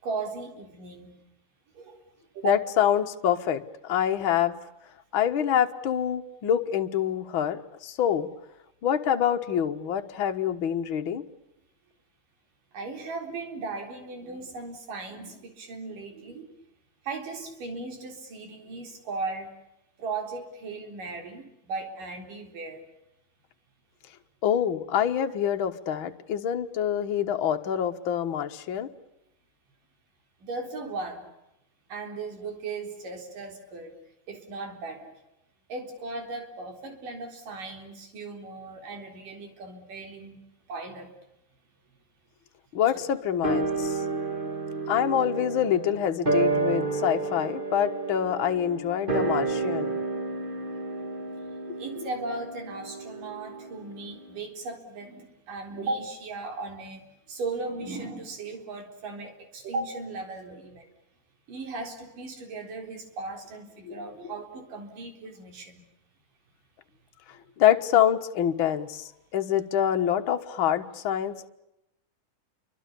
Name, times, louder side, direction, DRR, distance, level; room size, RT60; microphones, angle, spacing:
voice 1, 0.0-1.1 1.8-2.0 2.3-2.6 12.7-16.5 17.0-19.6 20.0-22.9 30.4-31.3 31.9-34.0 34.3-35.1 35.7-40.4 40.7-41.1 42.9-43.1 44.2-44.4 51.8-60.9 61.5-65.8, right 3 dB, 80° right, 4 dB, 5.6 m, -37 dB
voice 2, 2.4-4.5 5.1-8.3 8.8-11.2 24.4-28.9 42.7-44.0 44.9-50.0 63.9-64.0 67.6-71.5, left 9 dB, 50° left, 6 dB, 1.7 m, -26 dB
sound 1, 43.4-54.0 54.3-54.4, right 3 dB, 20° right, 1.9 m, -30 dB
29.5 x 24.5 x 7.0 m, 0.89 s
omnidirectional pair, 3.8 m